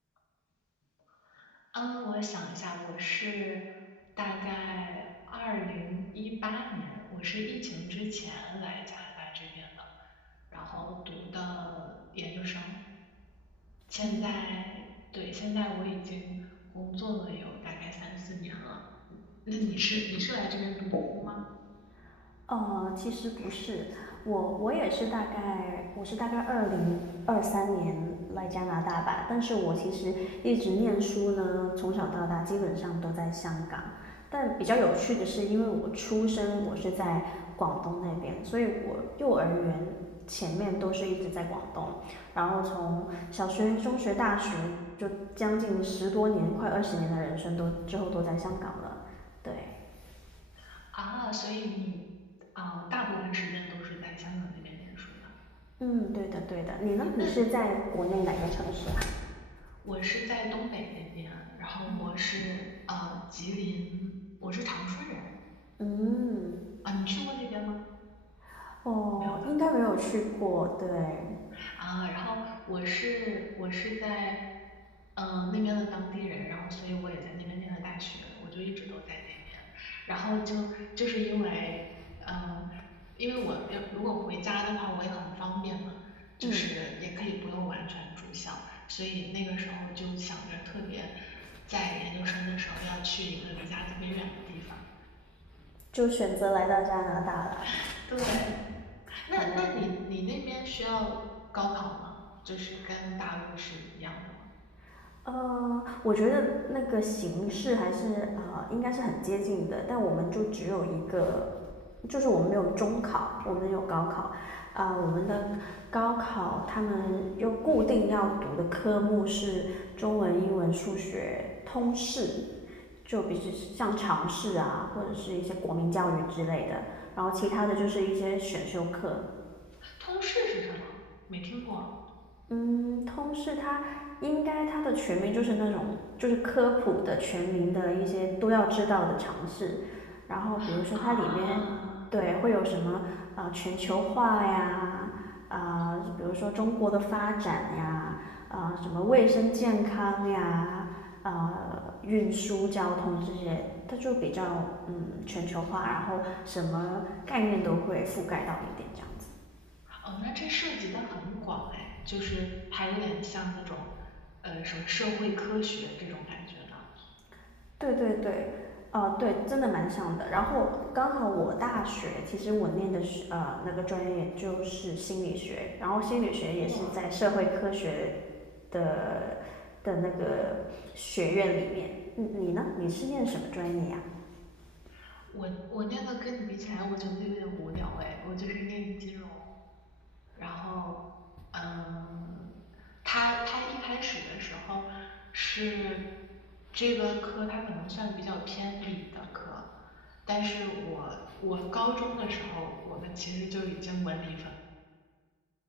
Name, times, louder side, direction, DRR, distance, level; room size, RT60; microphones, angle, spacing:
voice 1, 1.3-3.8 4.2-10.1 10.5-12.8 13.9-14.8 15.1-16.4 16.7-18.8 19.1-19.2 19.5-21.4 23.4-23.6 50.6-52.0 52.5-55.3 57.0-57.3 59.6-65.3 66.8-67.8 69.2-69.5 71.5-74.6 75.2-81.8 82.2-82.8 83.2-94.8 97.6-98.5 99.1-101.1 101.5-102.2 102.4-104.5 127.4-127.6 129.8-131.0 131.3-131.9 140.6-142.1 159.9-164.1 164.4-167.1 176.6-177.0 184.9-189.5 190.4-191.0 191.5-196.0 196.7-204.5, left 2 dB, 90° left, 1 dB, 0.9 m, -36 dB
voice 2, 22.5-39.9 40.3-49.2 49.4-49.8 55.8-59.1 61.9-62.1 65.8-66.6 68.4-71.3 86.4-86.6 91.4-91.6 94.1-94.2 94.7-94.8 95.9-97.9 98.2-98.4 99.1-99.7 104.9-111.5 112.0-129.3 132.5-141.6 142.1-159.2 167.3-167.4 167.8-178.2 178.7-184.1, equal, 5° left, -1 dB, 0.6 m, -30 dB
9.4 x 4.2 x 2.5 m, 1.5 s
head